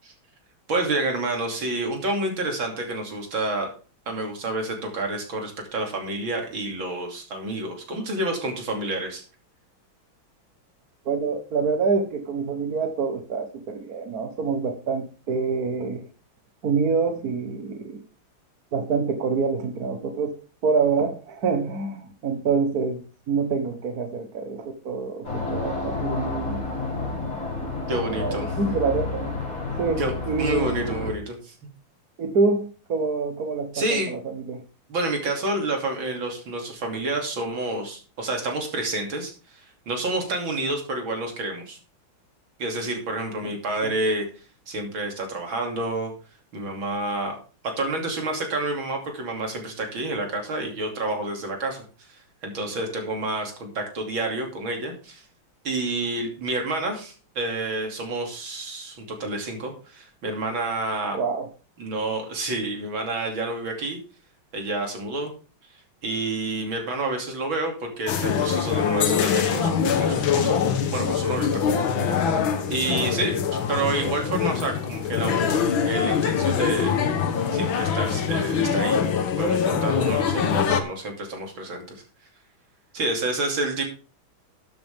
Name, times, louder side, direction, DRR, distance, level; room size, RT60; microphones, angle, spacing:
voice 1, 0.7-3.7 4.1-9.2 27.9-28.5 30.0-31.4 33.7-34.1 34.9-39.6 39.9-41.8 42.6-44.3 44.7-46.1 46.5-47.4 47.8-51.9 52.4-55.2 55.6-61.2 61.8-64.0 64.5-65.3 66.0-70.6 70.9-71.8 72.7-76.9 77.5-79.1 79.4-82.0 82.9-83.8, right 2 dB, 70° right, 3 dB, 3.5 m, -29 dB
voice 2, 11.0-16.0 16.6-18.0 18.7-26.8 28.1-29.3 29.8-31.0 32.2-34.6 61.1-61.5, right 4 dB, 50° right, 6 dB, 1.6 m, -26 dB
sound 1, 25.2-31.1, left 3 dB, 45° left, 5.6 m, -30 dB
sound 2, 68.1-80.8, left 7 dB, 70° left, 2.0 m, -23 dB
13.0 x 9.3 x 3.6 m, 0.36 s
omnidirectional pair, 2.3 m